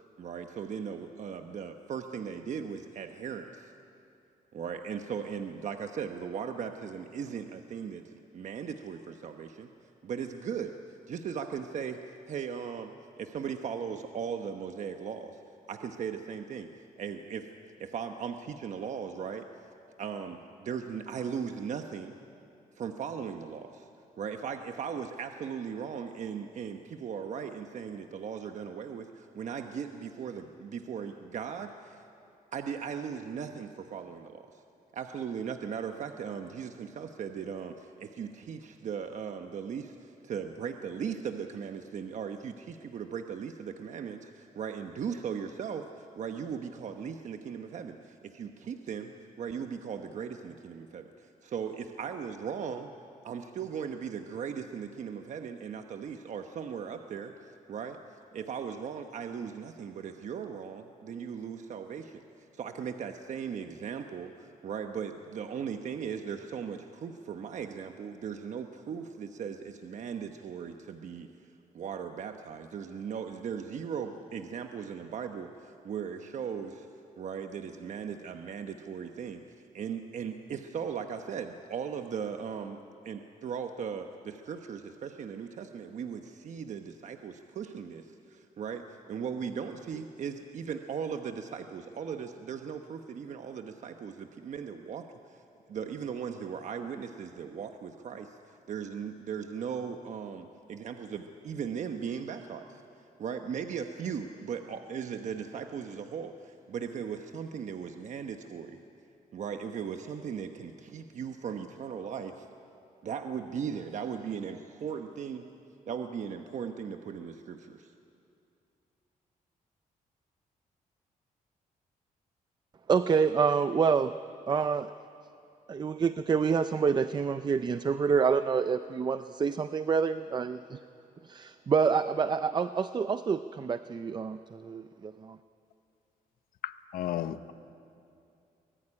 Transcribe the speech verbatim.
right? So then the, uh, the first thing they did was adherence, right? And so, and like I said, the water baptism isn't a thing that's mandatory for salvation, but it's good. Just as I can say, hey, um, if somebody follows all the Mosaic laws, I can say the same thing. And if if I'm, I'm teaching the laws, right, um, there's I lose nothing from following the laws, right? If I if I was absolutely wrong and and people are right in saying that the laws are done away with, when I get before the before God, I did I lose nothing for following the laws. Absolutely nothing. Matter of fact, um, Jesus himself said that um, if you teach the um, the least to break the least of the commandments, then, or if you teach people to break the least of the commandments, right, and do so yourself, right, you will be called least in the kingdom of heaven. If you keep them, right, you will be called the greatest in the kingdom of heaven. So if I was wrong, I'm still going to be the greatest in the kingdom of heaven and not the least, or somewhere up there, right? If I was wrong, I lose nothing. But if you're wrong, then you lose salvation. So I can make that same example, right? But the only thing is there's so much proof for my example. There's no proof that says it's mandatory to be water baptized. There's no, there's zero examples in the Bible where it shows, right, that it's manda- a mandatory thing. And and if so, like I said, all of the, um, and throughout the, the scriptures, especially in the New Testament, we would see the disciples pushing this, right? And what we don't see is even all of the disciples, all of this, there's no proof that even all the disciples, the men that walked, the even the ones that were eyewitnesses that walked with Christ, there's there's no um, examples of even them being baptized, right? Maybe a few, but is it the disciples as a whole? But if it was something that was mandatory, right? If it was something that can keep you from eternal life, that would be there. That would be an important thing. That would be an important thing to put in the scriptures. Okay, uh, well, uh, we get, okay, we have somebody that came up here, the interpreter. I don't know if you wanted to say something, brother, uh, but I, but I, I'll, I'll still I'll still come back to you. Um, to, um,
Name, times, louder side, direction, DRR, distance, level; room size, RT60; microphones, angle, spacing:
voice 1, 0.2-3.7 4.5-9.7 10.0-10.8 11.1-12.0 12.3-12.9 13.2-16.7 17.0-17.5 17.8-19.5 20.0-22.2 22.8-23.9 24.2-32.0 32.5-34.6 34.9-49.1 49.4-52.9 53.2-57.3 57.7-58.0 58.3-62.2 62.5-71.3 71.7-76.9 77.2-79.4 79.7-95.4 95.7-102.8 103.2-108.8 109.3-112.5 113.0-115.5 115.9-117.9, right 7 dB, 55° right, 6 dB, 1.1 m, -38 dB
voice 2, 122.9-124.1 124.5-124.9 125.7-130.8 131.2-135.4, right 6 dB, 30° right, 12 dB, 0.5 m, -27 dB
voice 3, 136.6-137.5, left 11 dB, 90° left, 13 dB, 0.9 m, -34 dB
24.0 x 20.0 x 10.0 m, 2.6 s
cardioid pair, 135°, 15 cm